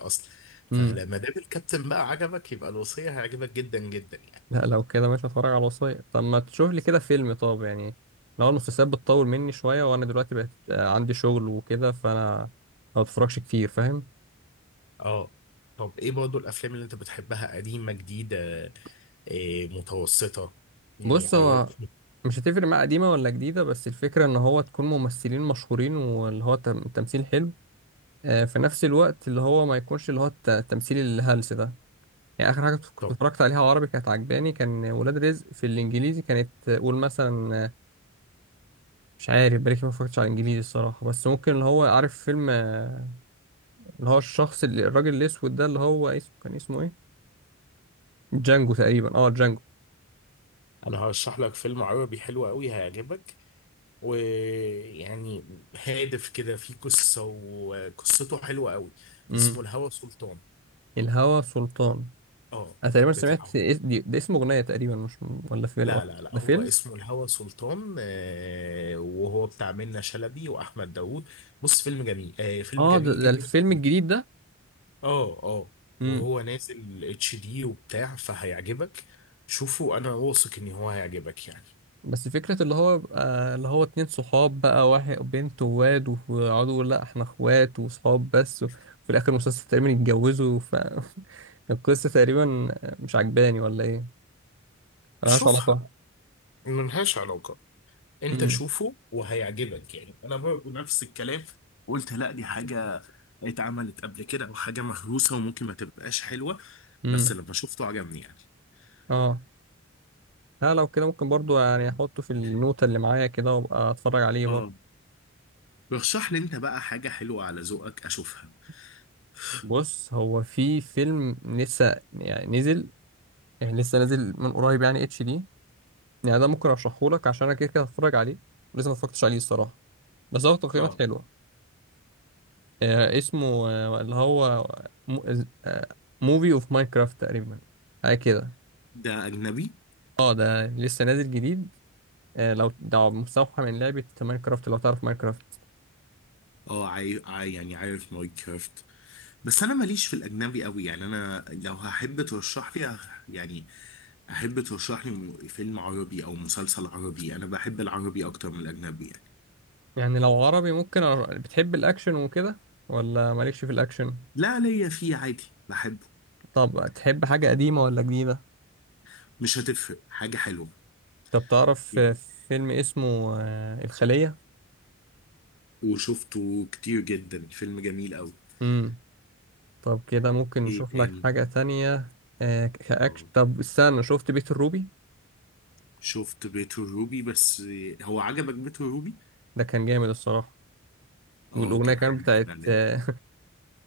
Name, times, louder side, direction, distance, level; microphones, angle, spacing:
voice 1, 0.0-4.2 15.0-15.3 15.8-19.0 19.3-20.5 21.0-21.9 33.0-33.1 50.8-53.2 54.0-60.4 62.5-62.7 65.8-73.3 75.0-75.7 76.0-79.0 79.5-81.6 95.2-95.8 96.6-97.6 98.2-101.5 101.9-103.1 103.4-108.3 112.4-112.5 114.5-114.8 115.9-119.0 119.3-119.7 130.7-131.0 138.9-139.8 146.7-148.7 149.0-159.2 164.4-166.1 169.0-170.7 171.9-172.0 175.8-178.4 180.6-181.2 183.0-183.2 186.0-189.2 191.5-192.7, left 5 dB, 85° left, 1.7 m, -30 dB
voice 2, 4.5-7.9 8.4-12.5 12.9-14.0 21.0-21.7 22.2-27.5 28.2-31.8 32.4-32.9 33.2-37.7 39.2-43.2 44.0-46.9 48.3-49.6 59.3-59.6 61.0-62.1 62.8-66.0 66.3-66.7 72.8-74.2 76.0-76.3 82.0-88.8 89.1-94.1 95.2-95.8 98.3-98.6 107.0-107.3 109.1-109.4 110.6-114.6 119.6-122.9 123.6-125.5 126.2-128.4 128.7-129.7 130.3-131.2 132.8-134.8 135.1-135.9 136.2-137.6 138.0-138.5 140.2-141.7 142.3-145.4 160.0-162.6 162.9-164.2 166.5-168.4 171.3-172.2 172.5-174.4 178.6-179.0 179.8-182.1 182.4-184.9 189.6-190.5 191.5-193.2, right 3 dB, 75° right, 1.4 m, -23 dB
head